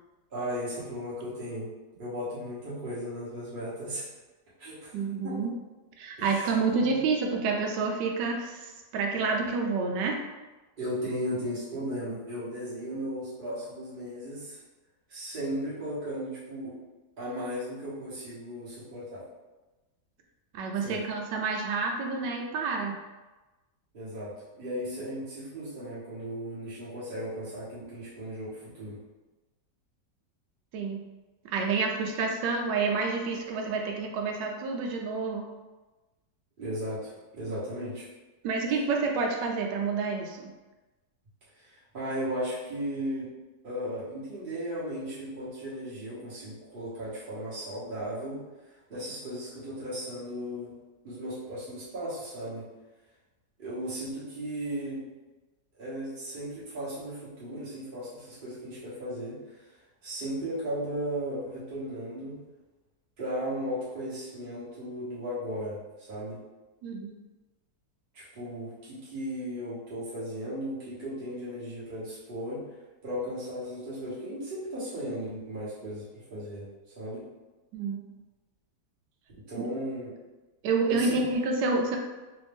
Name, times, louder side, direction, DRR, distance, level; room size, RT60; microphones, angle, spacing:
voice 1, 0.3-1.7 2.0-4.0 4.6-5.0 5.2-5.3 6.2-6.5 6.8-7.0 10.8-14.6 15.1-16.7 17.2-19.2 20.8-21.0 23.9-24.3 24.6-29.0 36.6-38.1 41.6-43.3 43.6-48.4 48.9-50.7 51.0-52.6 53.6-55.0 55.8-59.3 60.0-62.4 63.2-66.4 68.1-72.6 73.0-76.0 76.3-76.7 76.9-77.2 79.3-80.1 80.9-81.2, equal, 35° right, -10 dB, 1.3 m, -36 dB
voice 2, 4.9-5.5 6.0-10.2 20.5-23.0 30.7-31.0 31.4-35.5 38.4-40.5 66.8-67.2 77.7-78.0 79.6-79.8 80.6-82.0, right 4 dB, 85° right, 1 dB, 1.2 m, -29 dB
3.4 x 2.6 x 3.4 m, 1.2 s
omnidirectional pair, 1.9 m